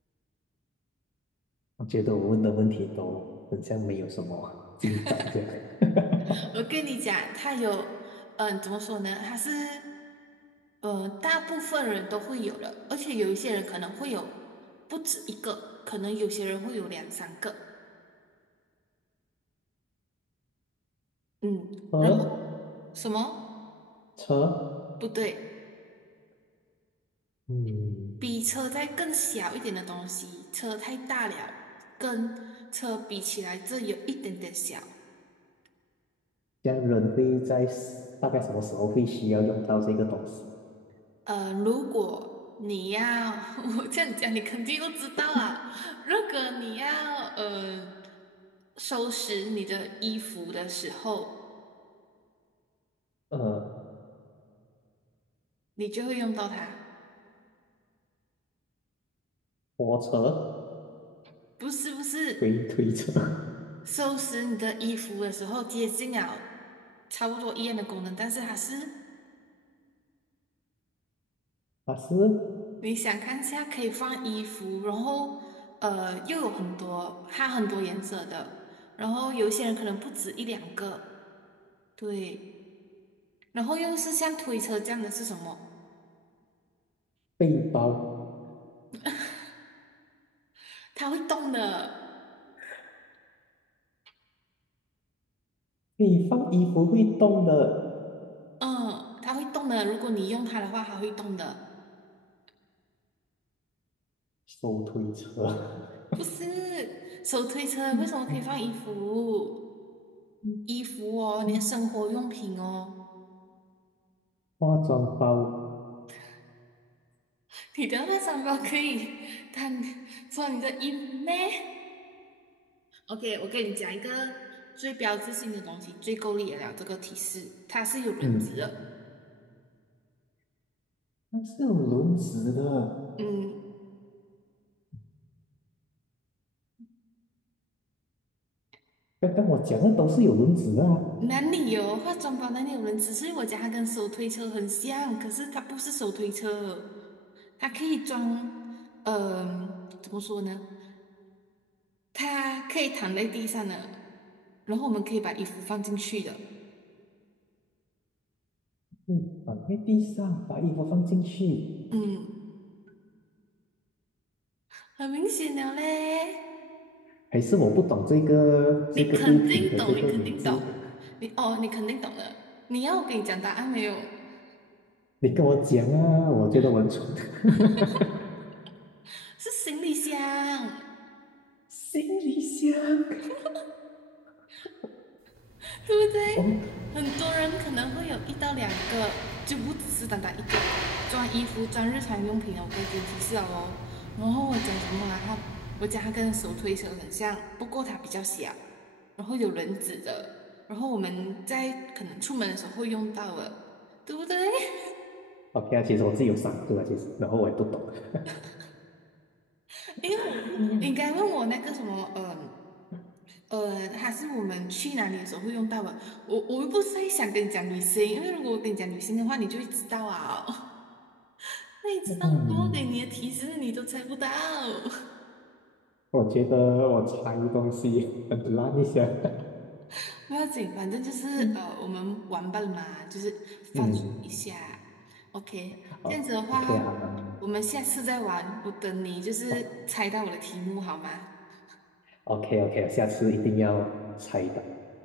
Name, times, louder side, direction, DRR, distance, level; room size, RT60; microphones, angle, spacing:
voice 1, 1.8-3.2 3.5-4.5 4.8-6.4 21.9-22.3 24.2-24.7 27.5-28.2 36.6-37.9 38.2-40.3 53.3-53.7 59.8-60.5 62.4-63.5 71.9-72.5 87.4-88.1 92.6-92.9 96.0-97.9 104.6-106.2 107.9-108.4 110.4-110.6 111.5-111.6 114.6-115.5 128.2-128.5 131.3-133.0 139.2-141.1 159.1-161.7 167.3-170.7 175.2-177.9 181.9-183.3 186.4-186.6 205.5-208.3 210.1-210.9 212.9-213.0 222.1-222.7 226.1-229.4 231.4-231.5 233.7-234.1 236.0-236.2 236.7-237.4 239.5-239.6 242.3-243.9 244.2-244.6, left 2 dB, 40° left, 3 dB, 0.7 m, -25 dB
voice 2, 4.8-5.2 6.3-9.8 10.8-14.3 14.9-15.6 15.9-17.6 21.4-21.7 22.0-22.2 22.9-23.4 25.0-25.4 28.2-31.5 32.0-34.9 41.3-42.3 42.6-47.9 48.8-51.3 55.8-56.8 61.6-62.4 63.8-66.4 67.1-68.9 72.8-78.5 79.0-81.0 82.0-82.4 83.5-85.6 88.9-89.5 90.6-91.9 98.6-101.6 106.2-109.5 110.7-112.9 116.1-116.4 117.5-121.6 123.1-124.3 124.8-128.7 133.2-133.5 141.2-146.8 147.6-148.5 149.0-149.8 150.0-150.6 152.1-153.9 154.7-156.4 161.9-162.3 164.7-166.4 168.9-170.6 171.0-172.3 172.7-174.1 177.9-178.0 179.1-180.8 183.3-183.7 184.5-184.7 185.6-186.4 186.9-189.2 189.5-195.4 195.8-198.6 199.2-200.3 200.7-203.5 204.1-204.9 208.3-208.7 209.7-212.5 213.3-220.6 221.4-225.1 229.9-234.8 235.1-235.7 236.1-236.9 237.4-241.6, right 2 dB, 30° right, 8 dB, 1.0 m, -31 dB
sound 1, 185.3-196.8, right 2 dB, 75° right, 5.9 m, -36 dB
25.5 x 21.0 x 4.9 m, 2.3 s
head